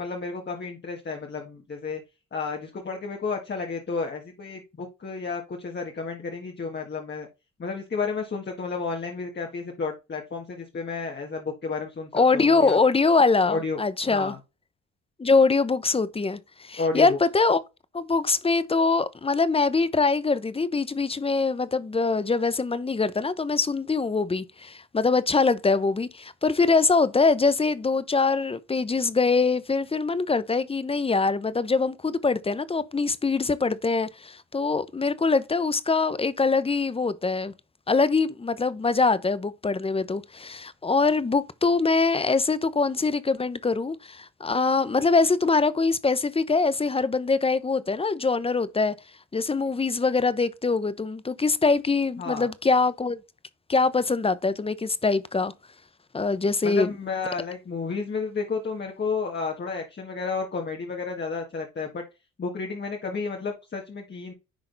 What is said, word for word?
मतलब मेरे को काफ़ी इंटरेस्ट है मतलब जैसे अ, जिसको पढ़ के मेरे को अच्छा लगे तो ऐसी कोई एक बुक या कुछ ऐसा रिकमेंड करेंगी जो मतलब मैं मतलब जिसके बारे में मैं सुन सकता हूँ मतलब ऑनलाइन भी काफ़ी ऐसे प्लॉट प्लेटफॉर्म्स है जिसपे मैं ऐसा बुक के बारे में सुन सकता ऑडियो हूँ या ऑडियो वाला। ऑडियो अच्छा, हाँ जो ऑडियो बुक्स होती हैं। ऑडियो यार बुक पता है ऑडियो बुक्स में तो मतलब मैं भी ट्राई करती थी बीच बीच में, मतलब अ, जब वैसे मन नहीं करता ना तो मैं सुनती हूँ वो भी, मतलब अच्छा लगता है वो भी। पर फिर ऐसा होता है जैसे दो चार पेजेस गए फिर फिर मन करता है कि नहीं यार, मतलब जब हम खुद पढ़ते हैं ना तो अपनी स्पीड से पढ़ते हैं, तो मेरे को लगता है उसका एक अलग ही वो होता है, अलग ही मतलब मज़ा आता है बुक पढ़ने में तो। और बुक तो मैं ऐसे तो कौन सी रिकमेंड करूँ? आ, मतलब ऐसे तुम्हारा कोई स्पेसिफिक है? ऐसे हर बंदे का एक वो होता है ना, जॉनर होता है। जैसे मूवीज वगैरह देखते होगे तुम, तो किस टाइप की, मतलब हाँ क्या कौन क्या पसंद आता है तुम्हें किस टाइप का? अ, जैसे मतलब लाइक मूवीज में तो देखो तो मेरे को अ, थोड़ा एक्शन वगैरह और कॉमेडी वगैरह ज्यादा अच्छा लगता है बट बुक रीडिंग मैंने कभी मतलब सच में की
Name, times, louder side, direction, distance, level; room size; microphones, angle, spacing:
voice 1, 0.0-2.0 2.3-7.3 7.6-12.8 13.5-13.8 14.1-14.4 16.8-17.2 52.2-52.5 56.6-62.0 62.4-64.3, left 4 dB, 35° left, 1.7 m, -31 dB
voice 2, 12.1-14.3 15.2-17.6 17.9-37.5 37.9-48.9 49.3-53.2 53.7-55.5 56.1-56.9, left 4 dB, 20° left, 0.8 m, -23 dB
10.5 x 3.8 x 3.9 m
cardioid pair, 90°, 30 cm